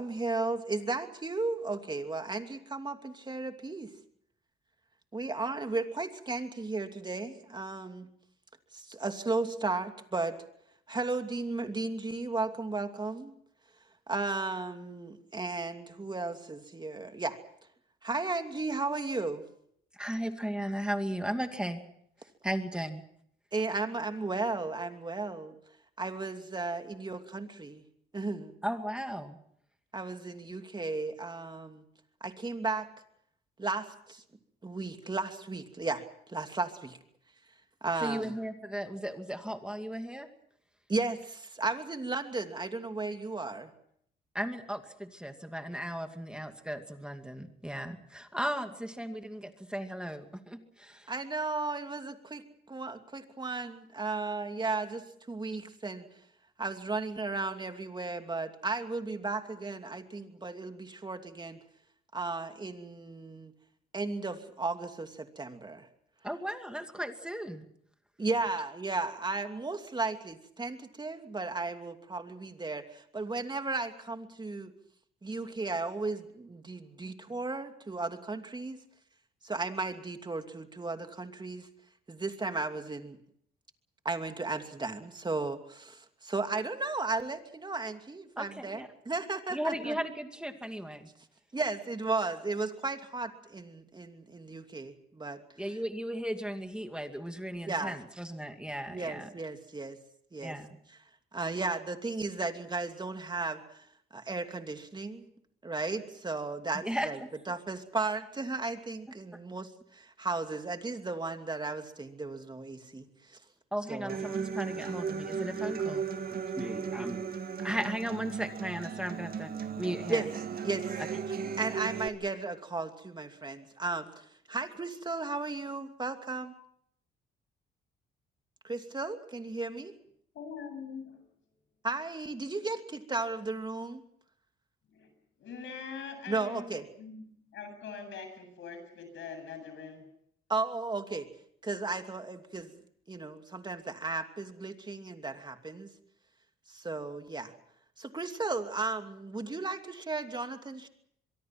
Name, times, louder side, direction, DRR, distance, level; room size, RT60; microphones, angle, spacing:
voice 1, 0.0-3.9 5.1-8.1 8.7-10.4 10.9-13.3 14.1-17.4 18.0-19.4 23.5-25.5 26.0-27.8 28.1-28.5 29.9-31.8 32.2-32.9 33.6-34.2 34.6-37.0 37.8-38.3 40.9-43.7 51.1-56.1 56.6-61.6 62.1-63.5 63.9-65.9 68.2-74.7 75.2-78.8 79.4-81.7 82.1-83.2 84.0-90.0 91.5-95.4 97.7-98.0 98.9-100.0 100.3-100.6 101.3-103.9 104.1-105.3 105.6-107.2 107.5-113.4 113.9-114.2 120.1-120.3 120.6-121.0 121.6-126.5 128.6-129.9 131.8-134.0 136.3-136.9 140.5-141.3 141.6-142.7 143.1-145.9 146.7-147.5 148.0-150.9, right 3 dB, 20° right, 6 dB, 2.7 m, -35 dB
voice 2, 19.9-21.8 22.4-23.0 28.6-29.4 38.0-40.3 44.3-51.1 66.2-67.6 88.4-88.9 89.5-91.1 95.6-99.3 100.4-100.7 106.7-107.3 113.7-116.1 116.3-117.2 117.6-119.5 119.8-120.2, equal, 5° right, 6 dB, 2.4 m, -36 dB
Human voice / Acoustic guitar, 114.1-122.1, right 6 dB, 50° right, 2.0 m, -36 dB
voice 3, 130.3-131.2 134.9-135.1 135.4-136.7 137.0-137.2 137.5-140.0, left 6 dB, 70° left, 8 dB, 7.8 m, -43 dB
25.5 x 22.5 x 6.1 m, 0.69 s
cardioid pair, 90°, 20 cm